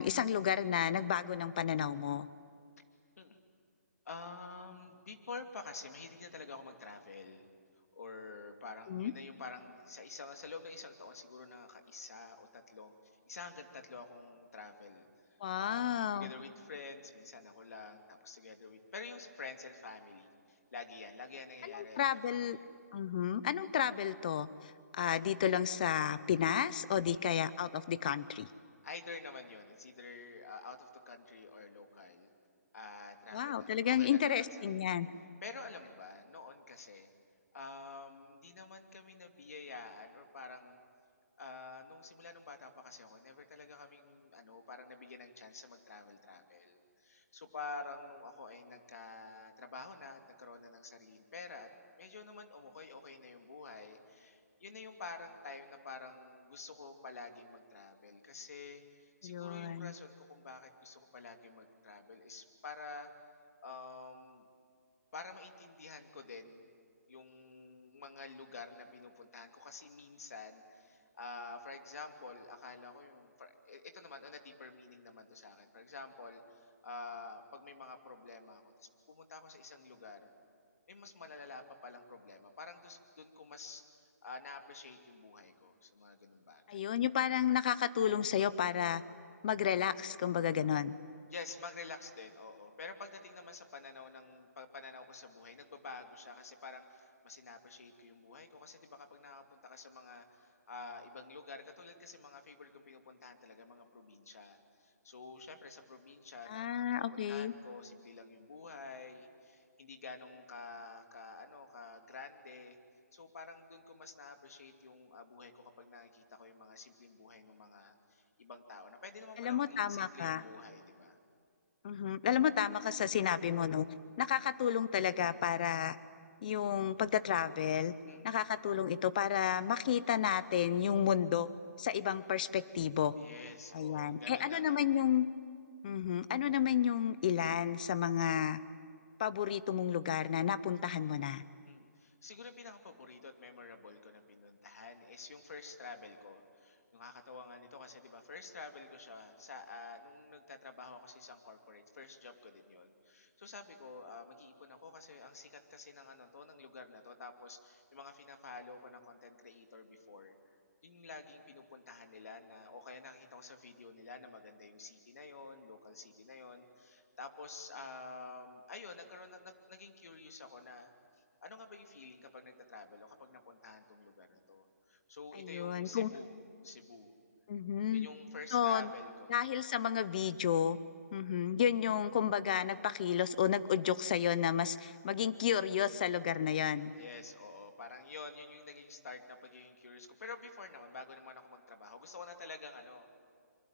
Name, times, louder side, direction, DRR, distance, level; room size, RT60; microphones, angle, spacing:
voice 1, 0.0-2.3 8.9-9.1 15.4-16.3 21.7-22.6 22.9-24.5 24.9-28.5 33.3-35.1 59.2-59.9 86.7-89.0 89.4-90.9 106.5-107.5 119.4-120.4 121.8-123.9 124.2-126.0 126.4-127.9 128.2-131.5 131.8-133.1 133.7-135.3 135.8-138.6 139.2-141.4 175.4-176.1 177.5-178.1 178.5-178.9 179.3-180.8 181.1-186.9, left 9 dB, 30° left, 17 dB, 0.7 m, -31 dB
voice 2, 4.0-7.4 7.8-12.9 13.3-15.1 15.6-22.6 27.1-27.4 28.8-32.3 32.7-34.8 35.4-37.1 37.5-40.8 41.4-51.7 52.0-63.1 63.6-64.5 65.1-66.6 67.1-80.3 80.9-83.8 84.2-86.9 91.3-112.8 113.1-121.2 128.1-128.4 133.2-134.8 141.6-160.4 160.8-170.9 171.4-176.3 176.6-177.1 177.9-179.3 186.9-193.2, left 4 dB, 60° left, 6 dB, 2.7 m, -49 dB
25.0 x 24.0 x 9.1 m, 2.2 s
hypercardioid pair, 170°, 9 cm